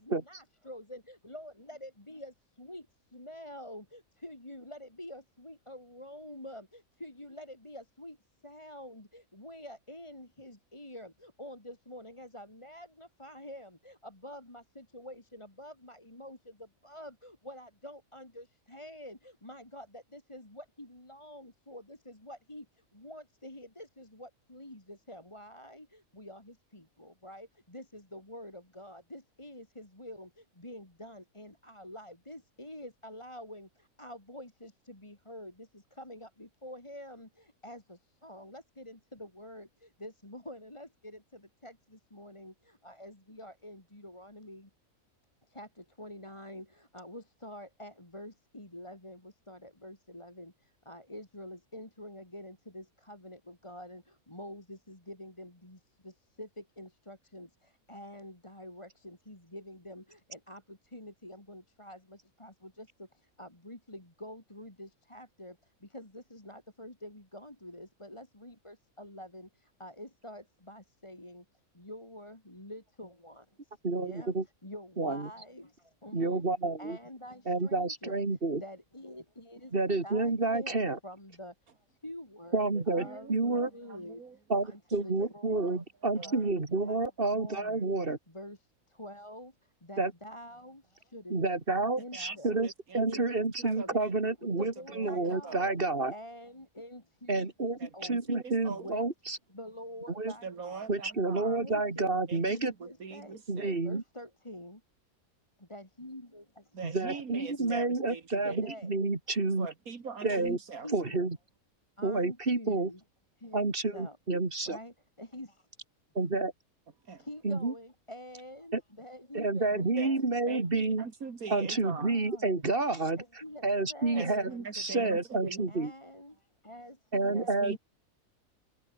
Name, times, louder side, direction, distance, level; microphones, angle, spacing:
voice 1, 0.3-2.3 2.6-2.8 3.1-6.7 7.0-8.2 8.4-16.4 16.8-22.6 23.0-25.9 26.1-30.3 30.6-33.7 34.0-35.5 36.0-37.3 37.6-37.8 38.2-39.7 40.0-41.2 41.6-41.7 42.1-42.5 42.8-44.7 45.6-45.7 46.0-46.7 46.9-49.2 49.5-50.5 50.9-54.0 54.3-55.8 56.4-57.5 57.9-60.0 60.3-60.6 60.9-62.0 62.4-62.9 63.4-65.5 65.9-69.5 69.8-71.4 71.8-73.4 74.0-74.3 74.6-75.7 76.0-76.4 76.8-78.2 78.6-79.7 80.0-81.5 82.0-84.2 84.6-85.8 86.2-87.0 87.3-87.8 88.3-88.6 89.0-89.5 89.9-90.8 91.1-91.4 92.0-92.5 93.1-94.0 94.6-95.7 96.1-97.5 97.9-98.2 98.7-99.0 99.5-100.9 101.4-102.1 102.5-103.4 103.8-104.8 105.7-106.4 107.0-107.8 108.4-108.9 110.3-111.2 112.0-113.0 113.4-114.2 114.7-114.9 115.2-115.5 117.3-120.9 121.7-122.6 123.2-123.6 123.9-125.1 125.7-126.3 126.6-127.5, left 1 dB, 20° left, 3.7 m, -47 dB
voice 2, 73.8-74.4 75.0-75.3 76.1-77.0 77.5-78.6 79.7-81.0 82.5-83.7 84.5-88.2 90.0-90.1 91.3-96.1 97.3-99.4 100.2-100.3 100.9-102.7 103.5-104.0 106.8-109.7 110.2-110.6 110.9-111.4 112.0-112.9 113.5-114.8 116.1-116.5 117.4-117.7 118.7-118.8 119.3-121.0 121.5-123.2 123.6-125.9 127.1-127.8, right 3 dB, 40° right, 2.6 m, -29 dB
voice 3, 82.7-84.4 85.0-86.5 92.1-93.0 93.8-94.1 94.6-94.7 94.9-95.7 97.8-98.9 100.4-101.6 102.1-103.8 106.7-108.8 109.6-110.9 117.1-117.3 119.7-120.1 120.5-122.2 124.2-125.7 127.3-127.8, right 5 dB, 80° right, 2.6 m, -43 dB
omnidirectional pair, 1.5 m